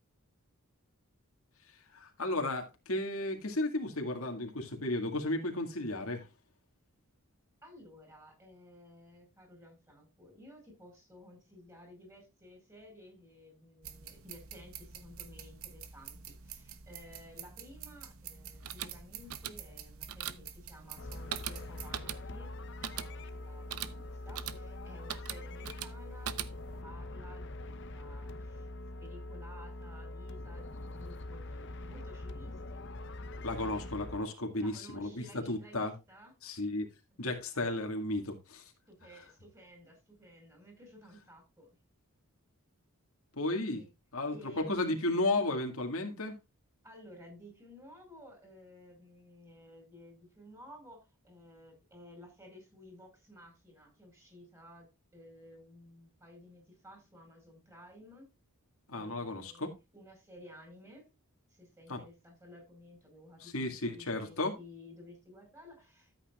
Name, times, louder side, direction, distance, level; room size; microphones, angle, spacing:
voice 1, 1.9-6.3 33.4-35.9 36.4-36.9 37.2-38.6 43.4-43.8 44.1-46.4 58.9-59.7 61.9-62.0 63.4-64.6, left 2 dB, 70° left, 2.0 m, -34 dB
voice 2, 7.6-28.7 29.0-32.8 33.2-33.8 34.6-36.3 38.9-41.7 43.7-43.9 44.3-45.1 46.8-58.3 58.9-59.7 59.9-61.1 61.5-66.1, equal, 15° right, 5.6 m, -54 dB
sound 1, 13.8-21.9, right 7 dB, 70° right, 1.3 m, -48 dB
sound 2, 18.5-26.8, right 10 dB, 90° right, 0.8 m, -42 dB
sound 3, 21.0-34.2, left 2 dB, 55° left, 0.9 m, -43 dB
13.5 x 8.6 x 2.4 m
head